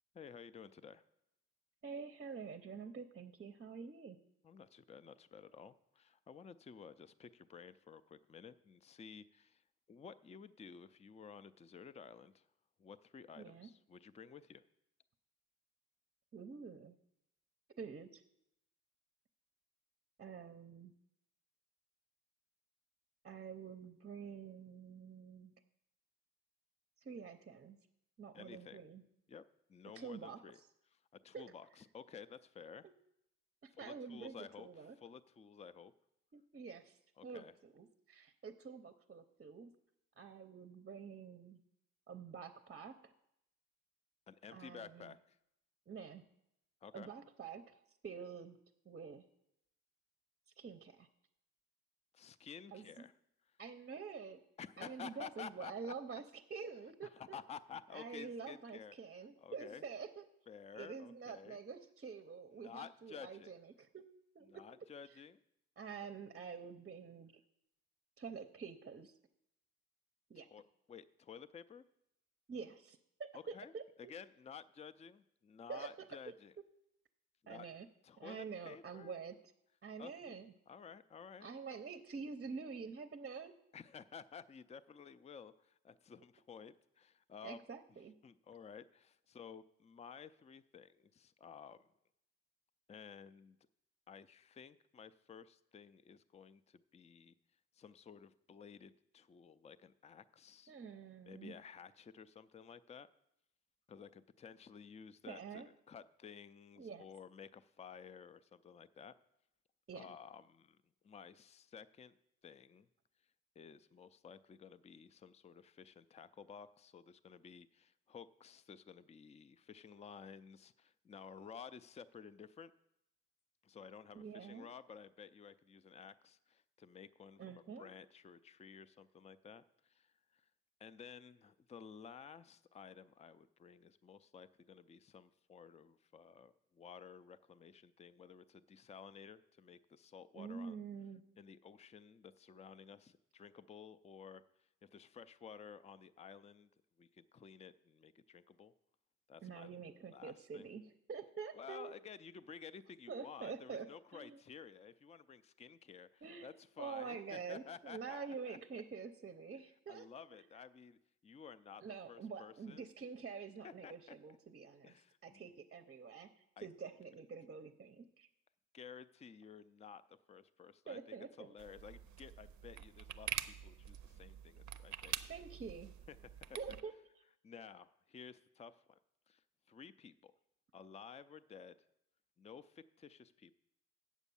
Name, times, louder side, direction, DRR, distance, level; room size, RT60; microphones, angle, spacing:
voice 1, 0.1-1.0 4.4-12.5 12.8-14.6 28.3-28.8 29.3-29.4 29.7-30.6 30.9-32.9 33.7-35.9 37.2-37.5 44.3-45.4 46.8-47.1 52.1-53.1 54.6-55.7 57.0-58.9 59.4-59.8 60.5-61.6 62.6-63.5 64.4-65.4 70.4-70.6 70.9-71.8 73.3-73.7 74.1-76.5 77.4-77.7 78.0-79.2 80.0-80.4 80.7-81.5 83.7-87.6 88.2-91.8 92.9-93.6 94.1-97.3 97.7-100.8 101.3-103.1 103.9-109.1 109.9-110.8 111.0-112.2 112.4-112.9 113.6-122.7 123.6-130.4 130.8-140.8 141.4-144.4 144.8-146.7 147.0-148.7 149.3-149.8 150.1-150.7 151.5-158.6 159.9-161.8 162.1-162.9 163.6-164.2 164.8-165.5 166.6-166.7 168.7-175.3 176.1-176.2 177.4-179.0 179.3-180.3 180.7-181.7 182.4-183.5, left 7 dB, 25° left, 14 dB, 0.4 m, -54 dB
voice 2, 1.8-4.2 13.4-13.7 16.3-17.0 17.8-18.2 20.2-20.9 23.2-25.5 27.0-27.8 28.2-29.0 29.9-30.4 31.3-31.5 32.8-32.9 33.6-35.0 36.3-39.7 40.2-41.6 42.1-43.1 44.5-45.1 45.9-46.2 46.9-47.8 48.0-48.6 48.9-49.2 50.6-51.1 52.7-52.8 53.6-54.4 54.8-56.2 56.5-57.1 57.9-60.2 60.7-64.0 64.3-64.6 65.8-67.4 68.2-69.1 70.3-70.5 72.5-73.8 75.7-75.9 77.5-77.9 78.2-79.4 79.8-80.5 81.4-83.5 87.4-88.2 100.7-101.6 105.3-105.7 106.8-107.0 109.9-110.0 124.1-124.7 127.4-127.9 140.3-141.2 149.4-151.9 153.1-153.9 154.1-154.4 156.2-156.5 156.8-160.1 161.8-164.9 165.2-166.3 166.6-168.3 170.9-171.5 175.3-175.9 176.6-176.9, right 5 dB, 35° right, 9 dB, 0.6 m, -47 dB
sound 1, 171.6-176.8, right 10 dB, 75° right, 0.5 m, -46 dB
8.2 x 7.2 x 6.9 m, 0.81 s
cardioid pair, 95°, 29 cm